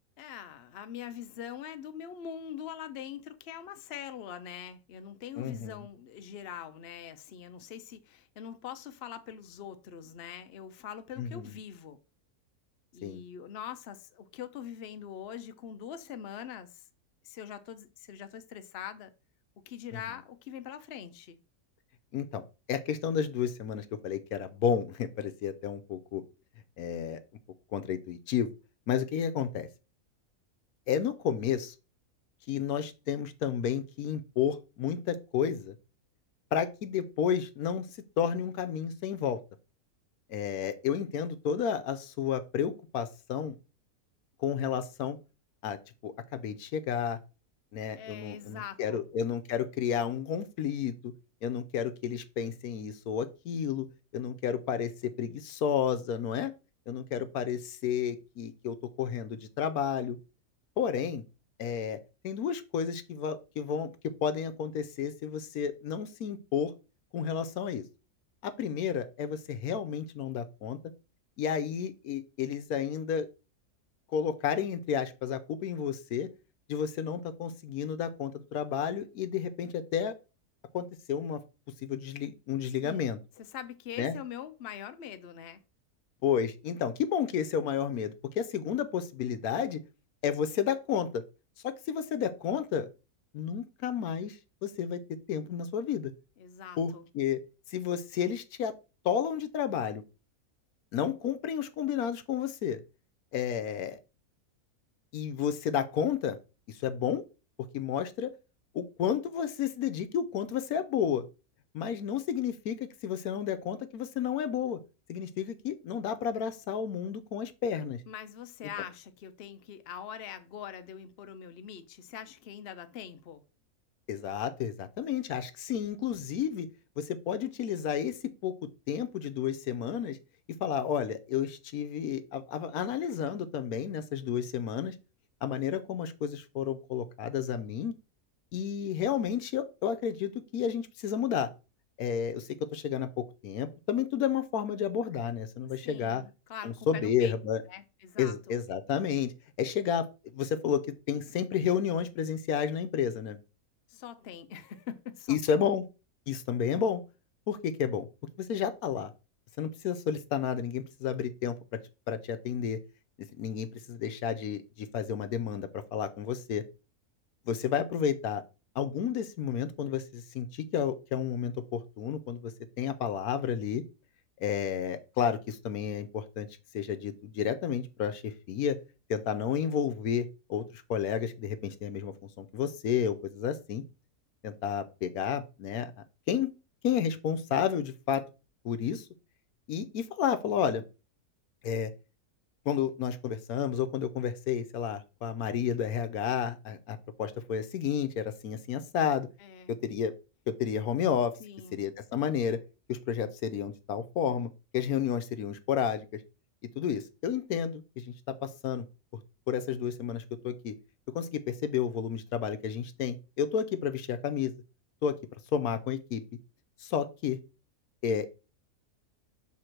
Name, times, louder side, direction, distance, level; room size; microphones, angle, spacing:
voice 1, 0.2-12.0 12.9-16.8 17.2-19.1 19.7-21.4 48.0-49.1 82.8-83.1 83.4-85.6 96.4-97.1 118.1-123.4 145.8-147.3 147.7-148.6 153.9-155.6 199.4-199.8 201.4-201.8, left 9 dB, 60° left, 0.7 m, -43 dB
voice 2, 5.4-5.9 11.2-11.6 13.0-13.2 19.9-20.0 22.1-22.4 22.7-26.2 26.8-27.2 27.7-28.5 28.9-29.7 30.9-31.7 32.5-35.7 36.5-37.8 38.2-39.4 40.3-43.5 44.4-45.2 45.6-45.8 46.0-47.2 47.7-51.1 51.4-53.9 54.1-56.5 56.9-60.2 60.8-61.2 61.6-62.0 62.2-63.9 64.2-66.7 67.1-67.8 68.4-70.8 71.4-73.3 74.1-76.3 76.7-80.1 80.7-81.4 81.8-83.2 84.0-84.2 86.2-89.8 90.2-91.2 91.6-92.9 93.3-94.4 94.6-95.0 95.3-96.1 96.8-97.4 97.7-98.7 99.0-100.0 100.9-102.8 103.3-104.0 105.1-106.4 106.7-107.2 107.7-108.3 108.7-111.2 111.7-114.8 115.1-118.0 124.1-126.7 127.0-128.5 128.9-130.2 130.6-134.9 135.4-137.9 138.5-141.5 142.0-146.2 146.6-147.6 148.2-149.3 149.6-150.1 150.3-153.4 155.3-155.8 156.3-157.0 157.5-158.1 158.4-159.1 159.6-161.6 162.1-162.8 163.4-166.6 167.5-168.4 168.8-172.5 172.8-173.8 174.4-176.5 176.7-178.8 179.1-180.6 180.9-183.8 184.4-185.9 186.3-186.5 186.8-188.2 188.6-189.1 189.7-190.9 191.6-191.9 192.7-199.3 199.8-200.1 200.5-201.3 201.7-202.6 202.9-206.1 206.8-208.1 208.4-208.8 209.5-210.7 211.1-214.5 215.0-215.2 215.5-216.2 216.8-217.4 218.0-218.3, left 8 dB, 80° left, 1.1 m, -31 dB
6.4 x 3.4 x 4.4 m
omnidirectional pair, 1.6 m